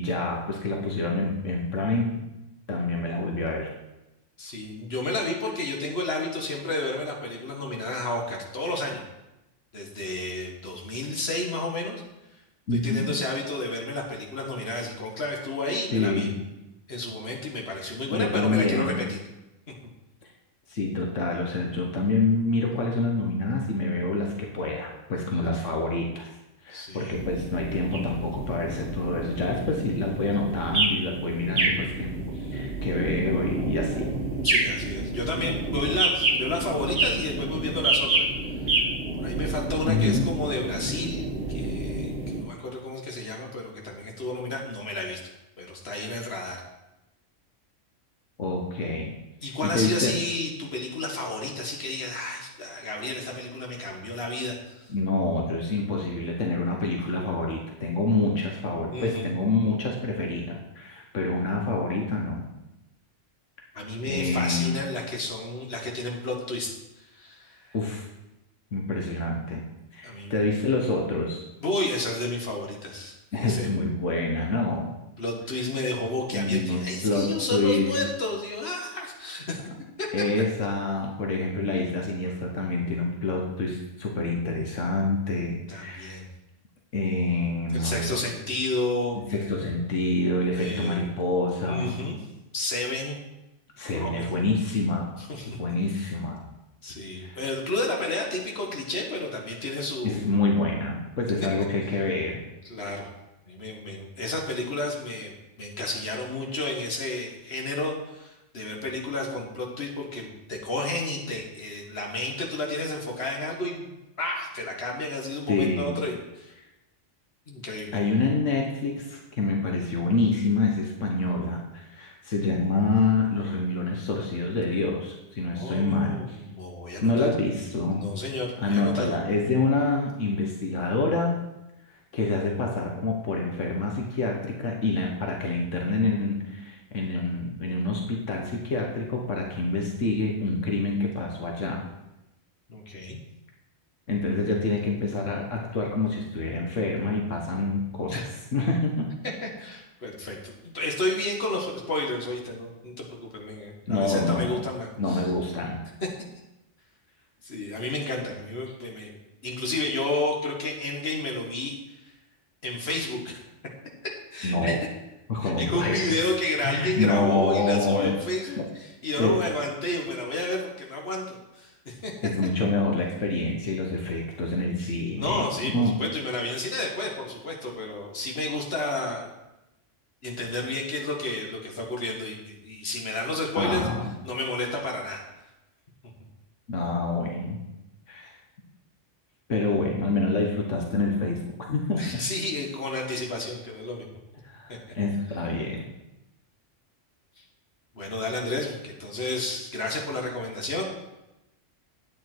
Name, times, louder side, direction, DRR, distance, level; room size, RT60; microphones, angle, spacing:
voice 1, 0.0-2.2 2.7-3.7 12.7-13.1 15.9-16.4 18.1-19.1 20.7-26.3 26.6-34.1 39.8-40.3 48.4-49.1 49.4-50.1 54.9-62.5 64.1-64.8 67.7-68.0 68.7-69.6 69.9-71.5 73.3-74.9 76.3-78.0 80.1-86.2 86.9-88.2 89.1-92.0 93.8-95.1 95.6-96.4 97.2-97.4 100.0-102.4 115.5-116.0 117.9-126.4 127.0-128.1 128.6-131.4 132.1-141.8 144.1-148.2 148.5-149.1 153.9-154.6 155.0-155.8 164.4-164.8 165.3-166.1 166.6-168.2 168.5-168.6 169.2-169.4 172.2-175.9 183.5-184.0 186.7-187.6 188.1-188.4 189.5-191.4 191.7-192.3 194.4-195.9, left 3 dB, 85° left, 1 dB, 1.5 m, -27 dB
voice 2, 4.4-9.0 9.7-12.0 12.7-16.3 16.9-19.2 19.7-19.8 25.3-25.4 26.7-27.2 34.4-38.9 39.2-45.2 45.6-46.6 49.4-54.9 58.9-59.3 63.7-67.8 70.0-70.5 71.6-73.7 75.2-79.6 80.0-80.1 85.7-86.3 87.7-89.2 90.5-91.1 91.7-92.2 92.5-93.2 93.9-94.3 95.2-95.6 96.8-100.2 102.6-103.1 103.5-105.3 105.6-116.5 117.5-118.0 125.5-127.3 127.8-129.1 142.7-143.2 148.1-148.3 149.4-155.3 157.4-159.2 159.4-161.8 162.0-162.1 162.6-163.4 164.3-164.8 165.4-172.1 175.2-179.3 180.2-183.9 184.2-185.2 192.0-194.1 194.7-194.9 197.4-197.5 197.9-200.9, left 2 dB, 55° left, 0 dB, 2.0 m, -31 dB
sound 1, 27.1-42.4, right 2 dB, 55° right, 1.7 m, -28 dB
9.0 x 8.8 x 4.5 m, 0.94 s
omnidirectional pair, 1.2 m